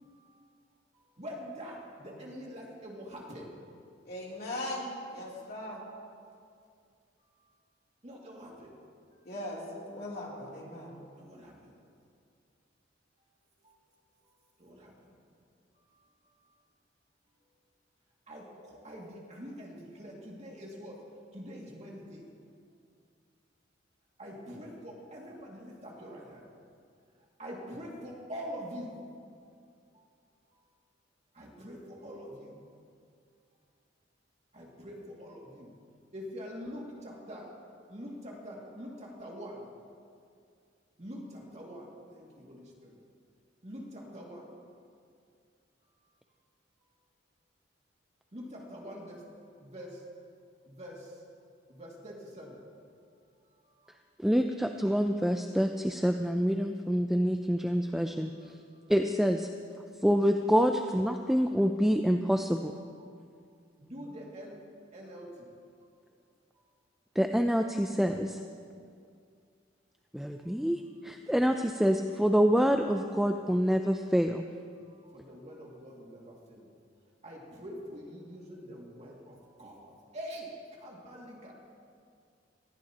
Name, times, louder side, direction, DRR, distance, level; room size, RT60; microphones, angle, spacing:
voice 1, 1.2-3.5 8.0-8.7 11.2-11.7 13.6-13.8 14.6-14.9 18.3-21.0 21.3-22.3 24.2-26.5 27.4-29.0 29.9-30.1 31.3-32.6 34.5-35.7 36.1-37.5 37.9-39.7 41.0-43.0 43.6-44.5 48.3-49.2 49.6-50.0 50.6-51.1 51.7-52.6 53.6-53.7 58.7-58.8 63.1-63.2 63.8-64.6 64.9-65.5 75.0-76.6 77.2-81.5, equal, 35° right, -3 dB, 2.3 m, -45 dB
voice 2, 4.0-5.8 9.2-9.6 9.9-10.9, left 1 dB, 55° left, -4 dB, 3.2 m, -39 dB
voice 3, 54.2-58.3 58.9-59.5 60.0-62.7 67.2-68.4 70.1-74.4, equal, ahead, 5 dB, 0.4 m, -26 dB
19.0 x 14.5 x 2.9 m, 2.3 s
head